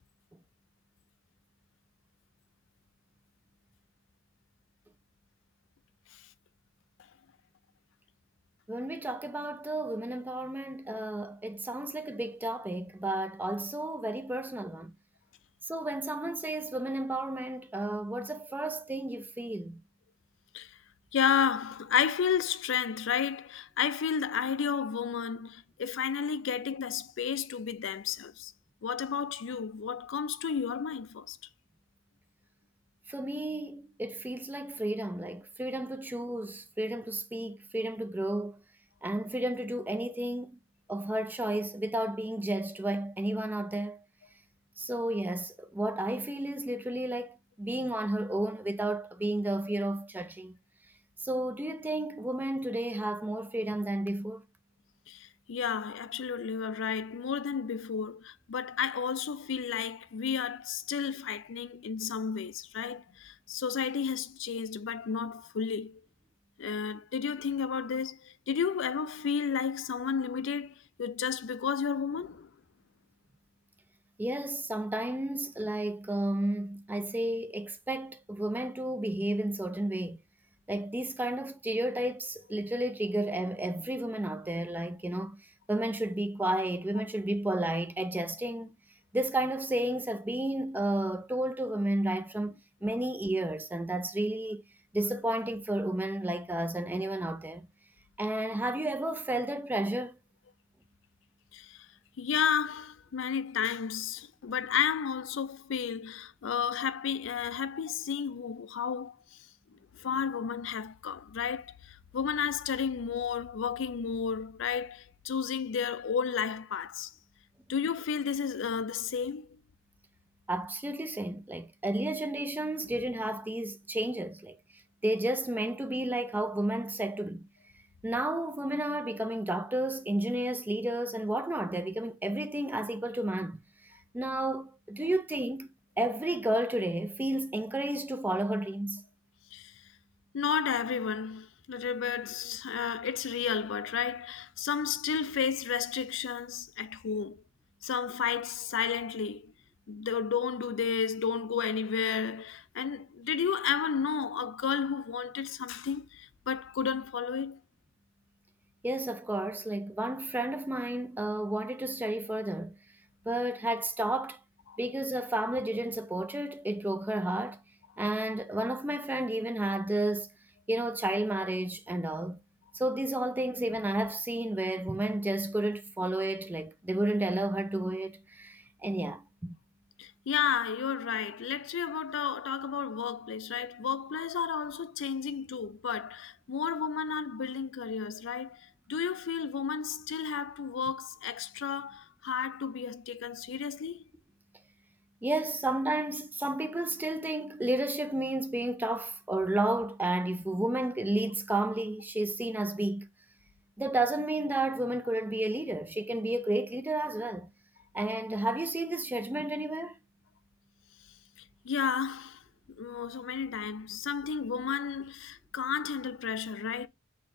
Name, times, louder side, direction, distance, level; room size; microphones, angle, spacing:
voice 1, 8.7-14.9 15.6-19.8 33.1-38.6 39.0-40.5 40.9-44.0 44.8-50.6 51.2-54.4 74.2-80.2 80.7-85.4 85.7-88.8 89.1-92.5 92.8-94.6 94.9-97.7 98.2-100.1 120.5-124.6 125.0-127.5 128.0-133.6 134.1-135.7 136.0-139.0 158.8-162.7 163.3-164.4 164.8-167.6 168.0-170.3 170.7-172.4 172.7-179.5 195.2-203.1 203.8-207.5 207.9-209.9, right 1 dB, 10° right, 0.3 m, -32 dB
voice 2, 21.1-28.5 28.8-31.4 55.1-66.0 66.6-70.7 71.0-72.5 101.5-101.8 102.2-109.1 110.0-117.1 117.7-119.5 139.5-139.7 140.3-147.4 147.8-149.5 149.9-157.6 164.7-164.8 180.0-188.6 188.9-194.0 211.6-212.4 212.8-216.9, left 7 dB, 65° left, 0.4 m, -32 dB
4.2 x 2.9 x 3.6 m
head